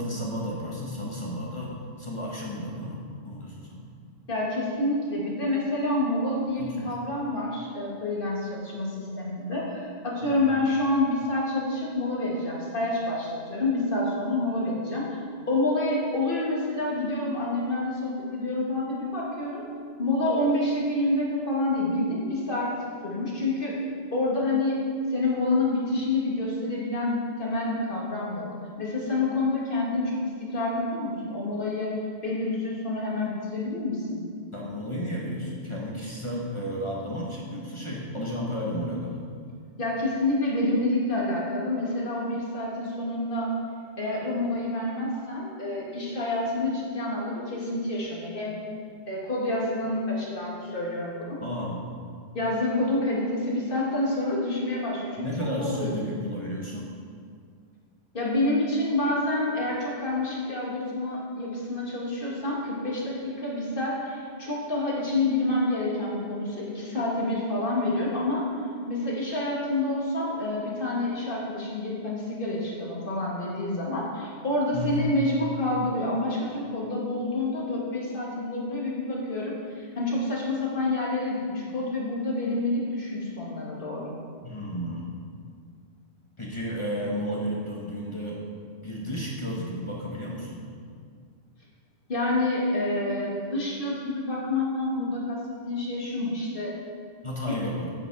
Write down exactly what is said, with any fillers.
some other person, some some other, some action on the system. Ya kesinlikle. Bir de mesela mola diye bir kavram var e, freelance çalışma sisteminde. Atıyorum ben şu an bir saat çalışıp mola vereceğim. Sayaç başlatıyorum. Bir saat sonra mola vereceğim. O molaya oluyor mesela gidiyorum annemlerle sohbet ediyorum falan da bir bakıyorum. Mola on beş dakika yirmi dakika falan değil. Bildiğin bir saat sürmüş. Çünkü orada hani senin molanın bitişini bir gösterebilen temel bir kavram yok. Mesela sen o konuda kendini çok istikrarlı buluyor musun? O molayı belli bir süre sonra hemen bitirebilir misin? Sen molayı niye veriyorsun? Kendi kişisel e, rahatlaman için mi yoksa şey alacağın parayla mı alakalı? Ya kesinlikle verimlilikle alakalı. Mesela o bir saatin sonunda eğer o molayı vermezsen e, iş hayatında ciddi anlamda bir kesinti yaşanıyor. Hem e, kod yazdığın açıdan söylüyorum bunu. Aa, Yazdığın kodun kalitesi bir saatten sonra düşmeye başlıyor. ne Çünkü çok kadar kod sürede bir yazıyorsun. mola veriyorsun? Ya benim için bazen eğer çok karmaşık bir algoritma yapısında çalışıyorsam kırk beş dakika, bir saat çok daha içini bilmem gereken bir konuysa iki saate bir falan veriyorum ama mesela iş hayatında olsam e, bir tane iş arkadaşım gelip hani sigara çıkalım falan dediği zaman orada Hı hı. seni mecbur kaldırıyor ama başka türlü kodda boğulduğunda dört beş saatin dolduruyor ve bir bakıyorum hani çok saçma sapan yerlere gitmiş kod ve burada verimlilik düşmüş sonlara doğru. Hmm. Peki e, mola verip döndüğünde bir dış göz gibi bakabiliyor musun? Yani eee, dış göz gibi bakmaktan burada kastettiğin şey şu mu işte Hata bir yapma.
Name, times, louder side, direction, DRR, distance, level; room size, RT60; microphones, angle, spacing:
voice 1, 0.0-3.9 6.6-7.0 10.2-10.5 34.5-39.3 51.4-51.8 55.2-56.9 74.7-75.0 84.4-85.1 86.4-88.4 88.8-90.8 97.2-97.9, equal, 30° left, -4 dB, 1.3 m, -33 dB
voice 2, 4.3-15.1 15.5-19.6 20.0-22.7 23.0-23.7 24.1-24.8 25.1-28.5 28.8-31.9 32.2-34.2 39.8-43.5 44.0-48.5 49.1-51.4 52.3-56.2 58.1-68.4 68.9-84.1 92.1-96.7, left 2 dB, 55° left, -5 dB, 2.1 m, -28 dB
8.9 x 7.2 x 4.7 m, 2.1 s
omnidirectional pair, 1.1 m